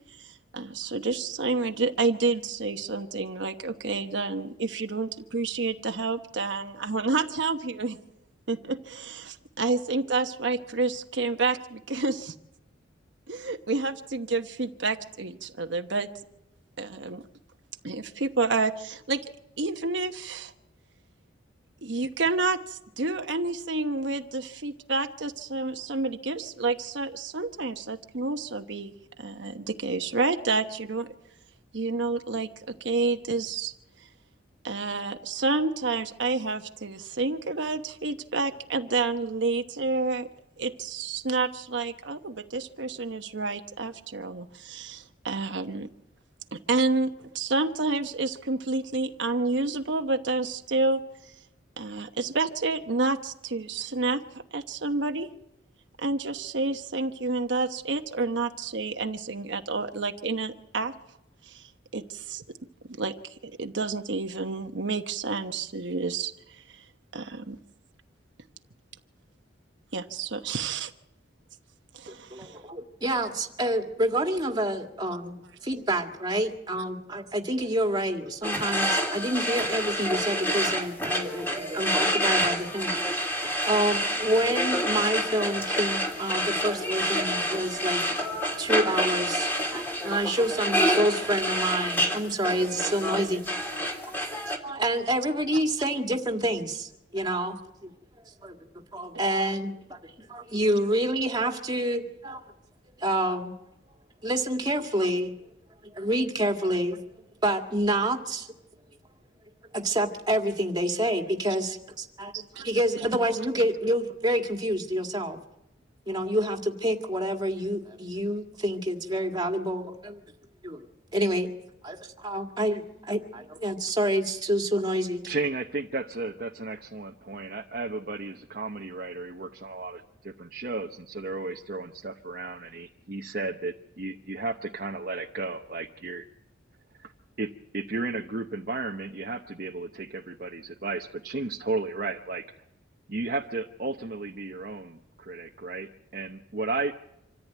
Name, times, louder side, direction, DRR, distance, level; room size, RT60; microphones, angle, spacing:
voice 1, 0.1-8.0 8.5-12.3 13.3-16.1 16.8-17.2 17.8-19.3 19.6-20.5 21.8-28.9 29.2-31.1 31.7-33.7 34.6-40.3 40.6-45.9 46.5-51.0 51.8-54.2 54.5-55.3 56.0-60.9 61.4-62.6 62.9-66.9 67.1-67.6 69.9-70.9 71.9-72.6 82.2-82.4 85.1-85.2 112.3-112.6 113.0-113.1, right 3 dB, 75° right, 6 dB, 1.0 m, -29 dB
voice 2, 72.1-83.0 83.7-88.2 88.6-93.5 94.6-97.9 98.4-98.6 98.9-100.0 100.3-102.4 103.0-103.5 104.2-105.3 105.9-107.0 107.4-108.5 109.7-112.3 112.6-115.4 116.1-120.2 120.6-120.8 121.1-121.5 121.8-125.2, right 1 dB, 20° right, 3 dB, 2.0 m, -28 dB
sound 1, 78.4-94.6, equal, 10° left, 2.9 m, -28 dB
voice 3, 125.2-136.3 137.0-137.1 137.4-142.4 143.1-146.9, right 3 dB, 50° right, 3 dB, 0.9 m, -34 dB
26.0 x 14.5 x 9.3 m, 0.87 s
head